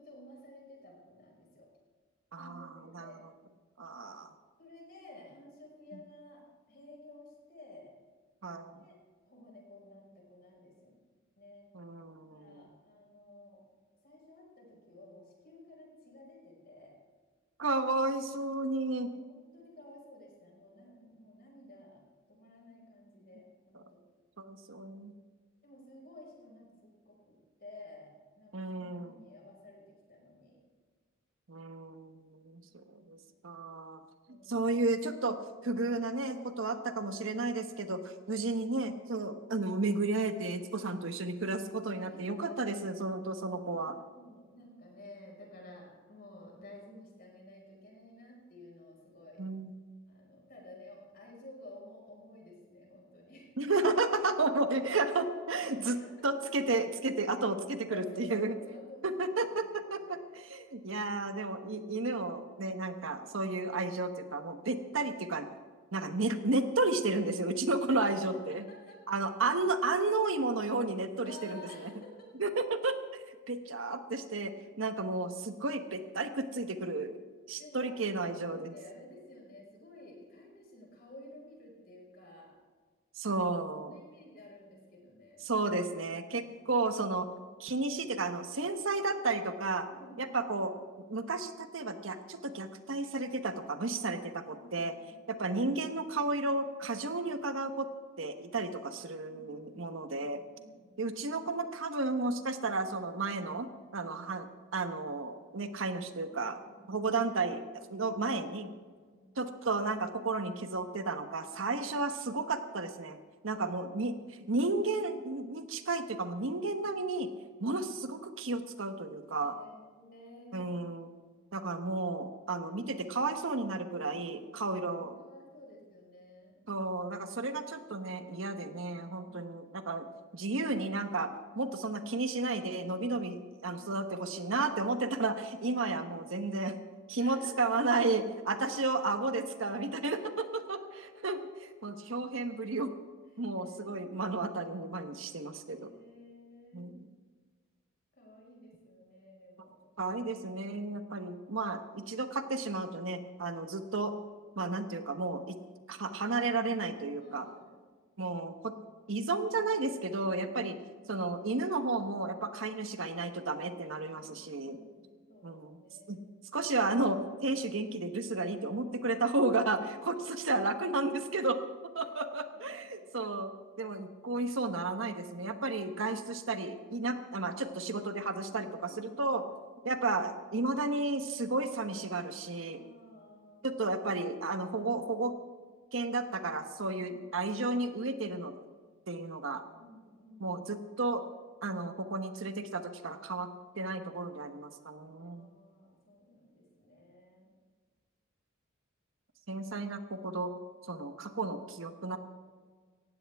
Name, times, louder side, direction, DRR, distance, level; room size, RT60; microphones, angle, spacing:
voice 1, 0.0-1.7 2.4-3.2 4.6-6.4 6.7-7.9 8.8-8.9 9.2-10.9 11.4-11.7 12.3-13.6 14.0-17.0 19.0-22.0 22.3-24.1 25.6-30.6 34.3-34.6 42.0-42.8 43.6-49.4 50.1-53.5 55.4-56.1 57.9-60.3 68.0-69.0 71.2-72.3 77.6-82.5 83.7-85.4 86.3-86.7 89.9-90.4 94.5-95.3 99.2-100.9 106.3-107.0 108.9-109.3 111.5-111.8 113.4-113.7 119.3-120.7 124.1-126.6 128.5-128.8 129.2-129.5 132.9-133.2 133.7-134.1 137.2-137.9 138.5-138.6 139.9-140.5 143.6-144.3 145.7-147.0 148.2-149.9 157.2-157.8 160.5-161.1 164.1-166.4 172.4-172.7 173.0-173.4 178.5-179.1 182.7-183.8 187.0-187.4 189.7-190.6 195.1-197.5, left 1 dB, 50° left, -1 dB, 5.3 m, -53 dB
voice 2, 2.3-3.3 3.8-4.3 8.4-8.8 11.7-12.6 17.6-19.1 23.7-23.8 24.4-25.1 28.5-29.1 31.5-32.6 33.1-33.2 33.4-34.0 34.5-35.4 35.6-38.0 38.3-43.9 49.4-49.8 53.6-56.0 56.2-58.6 59.0-65.5 65.9-68.6 69.1-71.9 72.4-73.0 73.5-77.2 77.5-78.7 83.2-84.0 85.4-87.3 87.6-89.9 90.2-90.7 91.1-94.9 95.3-97.9 98.2-100.4 101.0-103.7 103.9-104.5 104.7-106.6 106.9-108.7 109.4-113.2 113.4-114.1 114.5-117.3 117.6-119.5 120.5-121.1 121.5-125.1 126.7-130.1 130.3-131.3 131.6-136.7 137.1-140.2 140.7-142.9 143.4-145.9 146.7-147.0 150.0-154.1 154.6-155.6 155.9-157.5 158.2-158.7 159.1-160.8 161.1-164.8 165.4-165.8 166.1-166.2 166.5-171.6 171.9-173.5 173.8-179.4 179.8-182.8 183.6-185.3 185.9-188.5 189.1-189.6 190.4-191.2 191.6-193.5 193.8-195.5 199.5-200.5 200.9-202.2, right 3 dB, 85° right, 9 dB, 1.2 m, -33 dB
18.5 x 15.5 x 3.5 m, 1.5 s
head